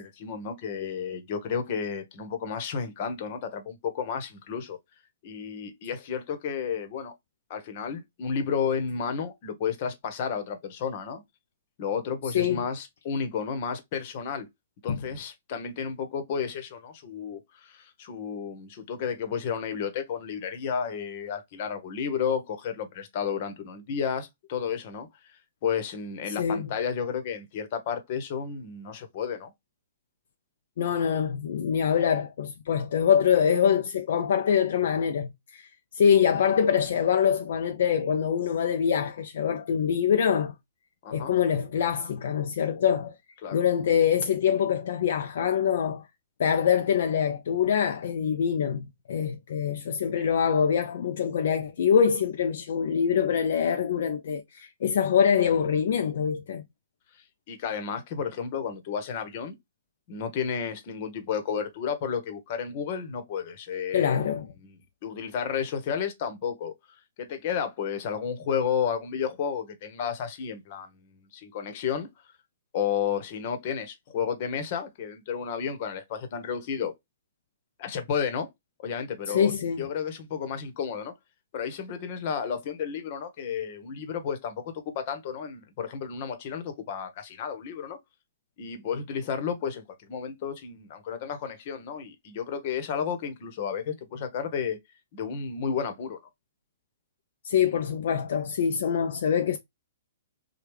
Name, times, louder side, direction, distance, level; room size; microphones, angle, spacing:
voice 1, 0.0-4.8 5.2-7.1 7.5-11.2 11.8-14.5 14.8-25.1 25.6-29.5 41.0-41.3 43.4-43.6 57.5-59.5 60.1-64.2 64.6-64.8 65.0-66.7 67.2-72.1 72.7-76.9 77.8-78.5 78.8-79.5 79.8-81.1 81.5-88.0 88.6-94.8 95.1-96.2, left 7 dB, 45° left, 1.0 m, -32 dB
voice 2, 12.3-12.7 14.9-15.1 26.3-26.7 30.8-40.5 41.1-43.1 43.5-46.1 46.4-56.6 63.9-64.5 79.3-79.8 97.4-99.6, left 8 dB, 65° left, 0.4 m, -24 dB
3.3 x 2.3 x 3.1 m
hypercardioid pair, 135°, 0 cm